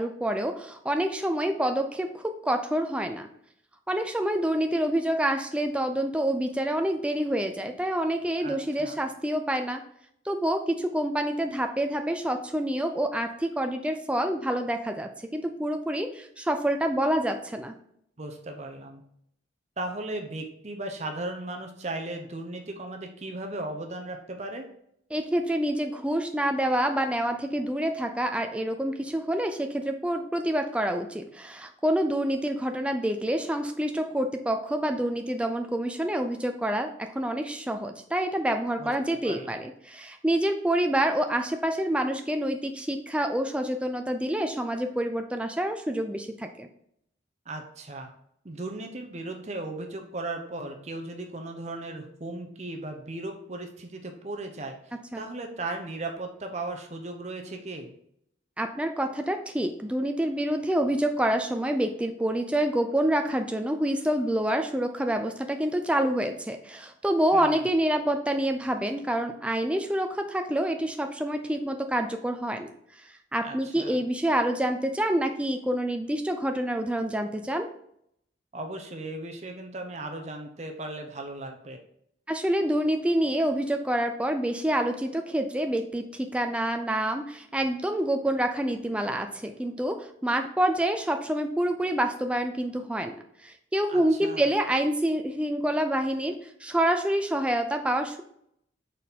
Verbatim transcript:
পরেও অনেক সময় পদক্ষেপ খুব কঠোর হয় না। অনেক সময় দুর্নীতির অভিযোগ আসলে তদন্ত ও বিচারে অনেক দেরি হয়ে যায়, তাই অনেকেই দোষীদের আচ্ছা। শাস্তিও পায় না। তবুও কিছু কোম্পানিতে ধাপে ধাপে স্বচ্ছ নিয়োগ ও আর্থিক অডিটের ফল ভালো দেখা যাচ্ছে, কিন্তু পুরোপুরি সফলটা বলা যাচ্ছে না। বুঝতে পারলাম। তাহলে ব্যক্তি বা সাধারণ মানুষ চাইলে দুর্নীতি কমাতে কিভাবে অবদান রাখতে পারে? এক্ষেত্রে নিজে ঘুষ না দেওয়া বা নেওয়া থেকে দূরে থাকা, আর এরকম কিছু হলে সেক্ষেত্রে প্র- প্রতিবাদ করা উচিত। কোনো দুর্নীতির ঘটনা দেখলে সংশ্লিষ্ট কর্তৃপক্ষ বা দুর্নীতি দমন কমিশনে অভিযোগ করা এখন অনেক সহজ, তাই এটা ব্যবহার করা বুঝতে যেতেই পারলাম। পারে। নিজের পরিবার ও আশেপাশের মানুষকে নৈতিক শিক্ষা ও সচেতনতা দিলে সমাজে পরিবর্তন আসার সুযোগ বেশি থাকে। আচ্ছা। দুর্নীতির বিরুদ্ধে অভিযোগ করার পর কেউ যদি কোনো ধরনের হুমকি বা বিরূপ পরিস্থিতিতে পড়ে যায়, আচ্ছা, তাহলে তার নিরাপত্তা পাওয়ার সুযোগ রয়েছে কি? আপনার কথাটা ঠিক। দুর্নীতির বিরুদ্ধে অভিযোগ করার সময় ব্যক্তির পরিচয় গোপন রাখার জন্য হুইসল ব্লোয়ার সুরক্ষা ব্যবস্থাটা কিন্তু চালু হয়েছে। তবুও হুম, অনেকেই নিরাপত্তা নিয়ে ভাবেন, কারণ আইনি সুরক্ষা থাকলেও এটি সবসময় ঠিকমতো কার্যকর হয় না। আপনি কি আচ্ছা। এই বিষয়ে আরো জানতে চান, নাকি কোনো নির্দিষ্ট ঘটনার উদাহরণ জানতে চান? অবশ্যই এই বিষয়ে কিন্তু আমি আরো জানতে পারলে ভালো লাগবে। আসলে দুর্নীতি নিয়ে অভিযোগ করার পর বেশি আলোচিত ক্ষেত্রে ব্যক্তির ঠিকানা, নাম একদম গোপন রাখার নীতিমালা আছে, কিন্তু মাঠ পর্যায়ে সবসময় পুরোপুরি বাস্তবায়ন কিন্তু হয় না। কেউ হুমকি আচ্ছা। পেলে আইন শৃ- শৃঙ্খলা বাহিনীর সরাসরি সহায়তা পাওয়ার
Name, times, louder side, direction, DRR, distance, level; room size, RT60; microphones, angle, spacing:
voice 1, 0.0-3.3 3.9-9.8 10.2-17.7 25.1-46.7 55.1-55.3 58.6-72.7 73.0-77.7 82.3-93.1 93.4-98.2, right 1 dB, 5° right, 5 dB, 0.3 m, -27 dB
voice 2, 8.4-9.0 18.2-19.0 19.8-24.6 38.8-39.5 47.5-48.1 48.4-57.9 67.3-67.7 73.4-74.0 78.5-81.8 93.9-94.5, right 2 dB, 35° right, 4 dB, 0.7 m, -37 dB
6.5 x 4.1 x 3.6 m, 0.71 s
head